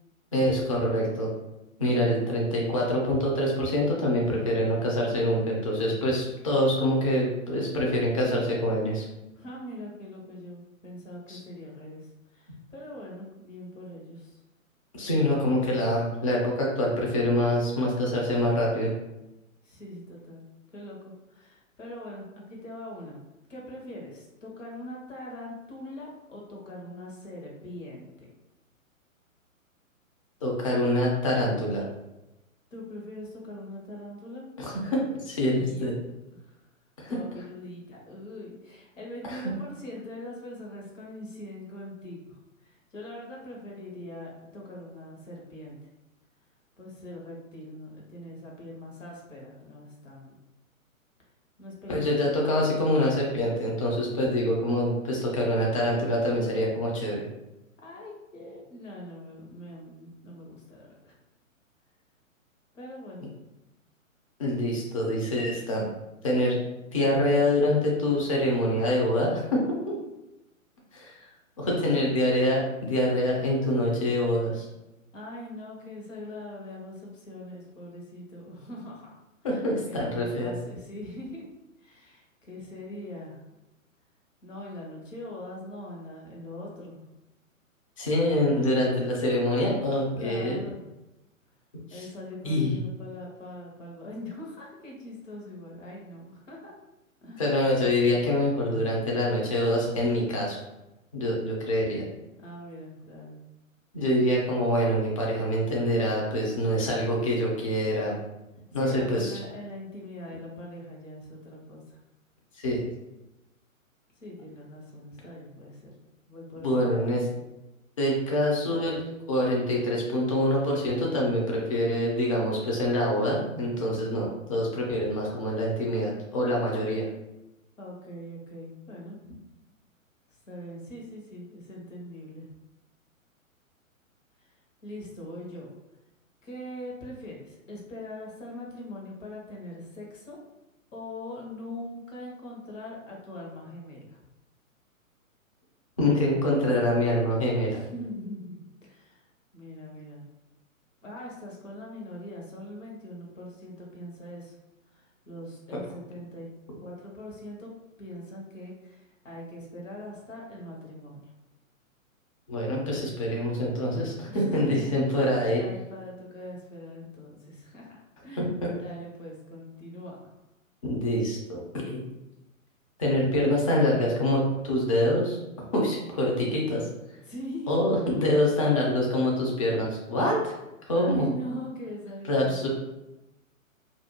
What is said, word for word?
Es correcto. Mira, el treinta y cuatro punto tres por ciento también prefiere no casarse nunca. Entonces, pues todos como que pues, prefieren casarse jóvenes. Ah, mira qué loco, yo pensaba que sería al revés. Pero bueno, bien por ellos. Sí, no, como que la, la época actual prefiere más, más casarse más rápido. Sí, sí, total. Qué loco. Pero bueno, aquí te va una. ¿Qué prefieres? ¿Tocar una tarántula o tocar una serpiente? Tocar una tarántula. ¿Tú prefieres tocar una tarántula? Sí, este. Iu, toda peludita. Uy. El veintiuno por ciento de las personas coinciden contigo. Yo la verdad preferiría tocar una serpiente. Pues el reptil no- tiene esa piel más áspera, no es tan, no es Pues yo ya peligroso. tocaba así como una serpiente, entonces pues digo como pues tocar una tarántula también sería como chévere. Ay, qué. No, no me, me- no me gusta la verdad. Pero bueno, Listo, dice esta. Tener diarrea durante tu ceremonia de boda o tener diarrea, diarrea en tu noche de bodas. ay, no, qué desagradable ambas opciones, pobrecito. Está re fea. Imagínate, sí. ¿Qué sería? No, en la noche de bodas, no, en la, en lo otro. Sí, en- durante la ceremonia, ok. Claro, él sale Y, corriendo para el baño. Qué chistoso igual. Ay, no. pero no, yo diría que mejor durante la noche de bodas, en mi caso, yo, yo creería. Ah, mira, claro. Yo diría como, bueno, mi pareja me entenderá, pues no es algo que yo quiera. No Sí, sé, algo en pues la, en la intimidad de la pareja ya es otra cosa. sí. Sí, tienes razón, está bien, puede ser. Voy por ese Bueno, lado. en este caso, el cuarenta y tres punto uno por ciento también prefiere, digamos, pues en la boda. Entonces, no, todos prefieren más como en la intimidad, o la mayoría. Ok, ok, bueno, está bien. Sí, sí, sí, es entendible. Listo, voy yo. ¿Qué prefieres? ¿Esperar hasta el matrimonio para tener sexo o nunca encontrar a tu alma gemela? Que encontrar a mi alma gemela. Mira, mira. Ah, estás con la minoría, solo el veintiuno por ciento piensa eso. Los, el setenta y cuatro por ciento piensan que hay que esperar hasta el matrimonio. Bueno, pues esperemos entonces. Dicen por ahí. Toca, para tocar esperar entonces. Dale pues, continúa. Listo. Tener piernas tan largas como tus dedos. Uy, cortiquitas. Sí. O dedos tan largos como tus piernas. ¿What? Ay, ¿Cómo? no, qué Re absu- desagradable.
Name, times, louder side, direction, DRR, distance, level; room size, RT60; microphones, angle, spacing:
voice 1, 0.3-1.3 1.8-9.1 11.3-11.4 14.9-18.9 30.4-31.8 34.6-35.9 37.0-37.2 39.3-39.4 51.9-57.2 64.4-65.9 66.2-66.6 66.9-69.6 69.9-70.0 70.9-71.3 71.6-74.7 79.4-80.5 88.0-90.6 91.9-92.1 92.4-92.8 97.4-100.6 101.1-102.0 103.9-108.2 108.7-109.4 112.6-112.9 116.6-117.2 118.0-119.0 119.3-127.1 146.0-147.8 162.5-165.6 168.4-168.7 170.8-172.0 173.0-175.4 175.7-176.9 177.7-180.6 180.8-181.2 182.2-182.7, left 1 dB, 25° left, -2 dB, 0.4 m, -25 dB
voice 2, 9.4-14.4 19.6-20.4 20.7-23.2 23.5-28.3 32.7-34.5 35.5-35.9 36.3-36.6 37.1-45.8 46.8-50.4 51.6-52.5 57.8-61.1 62.7-63.3 75.1-79.2 79.4-81.4 81.8-83.4 84.4-87.0 90.2-90.8 91.9-96.7 97.2-97.6 102.4-103.4 108.8-112.0 114.2-115.9 116.3-117.4 127.8-129.2 130.5-132.5 134.4-134.5 134.8-135.7 136.4-140.4 140.9-144.2 147.7-149.2 149.5-150.2 151.0-154.6 154.9-156.5 156.8-157.7 158.0-161.3 164.3-170.3 177.3-177.7 180.9-182.7, left 1 dB, 65° left, -2 dB, 1.0 m, -42 dB
2.5 x 2.2 x 2.8 m, 0.96 s
figure-of-eight pair, 120°, 42 cm